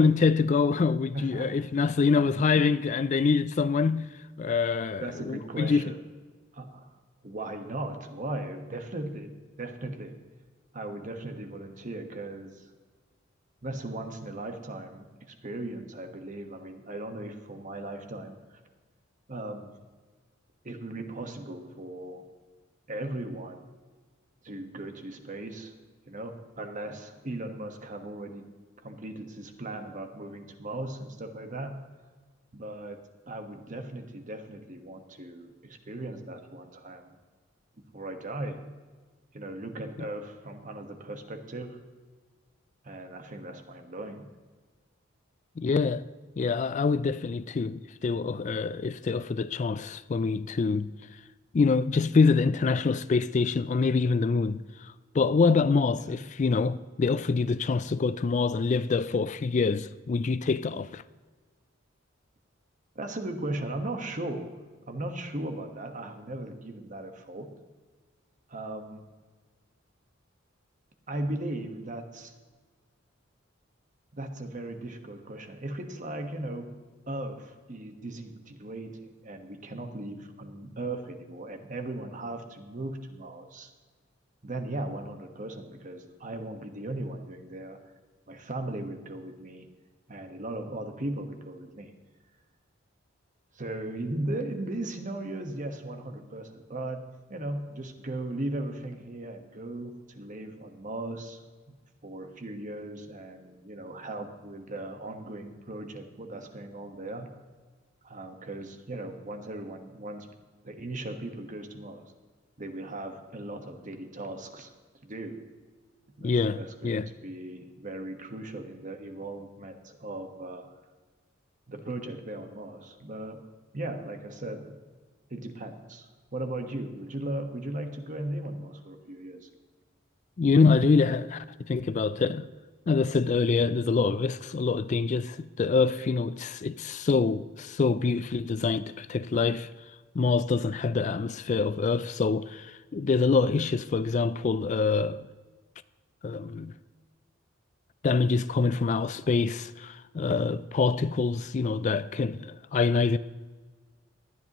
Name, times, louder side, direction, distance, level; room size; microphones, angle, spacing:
voice 1, 0.0-5.8 45.6-46.1 46.4-50.9 51.5-61.0 116.2-117.1 130.4-132.5 132.9-139.7 140.2-145.3 146.2-146.7 148.0-153.2, left 4 dB, 40° left, 0.3 m, -25 dB
voice 2, 1.1-1.5 2.2-2.6 5.0-6.0 6.5-7.0 7.2-10.1 10.7-12.7 13.6-18.6 19.3-19.7 20.6-22.2 22.9-23.7 24.4-25.7 26.1-28.4 28.8-31.8 32.5-33.0 33.3-37.2 37.8-38.6 39.3-41.8 42.8-44.3 55.8-56.2 62.9-64.6 64.9-67.5 68.5-69.0 71.1-72.3 74.1-76.7 77.1-83.7 84.4-87.8 88.3-89.7 90.1-91.9 93.5-97.0 97.3-101.4 102.0-107.3 108.0-110.3 110.6-112.1 112.6-114.7 115.0-115.4 116.2-120.8 121.7-123.4 123.7-124.8 125.3-129.5, right 1 dB, 40° right, 1.4 m, -37 dB
19.0 x 12.5 x 3.0 m
head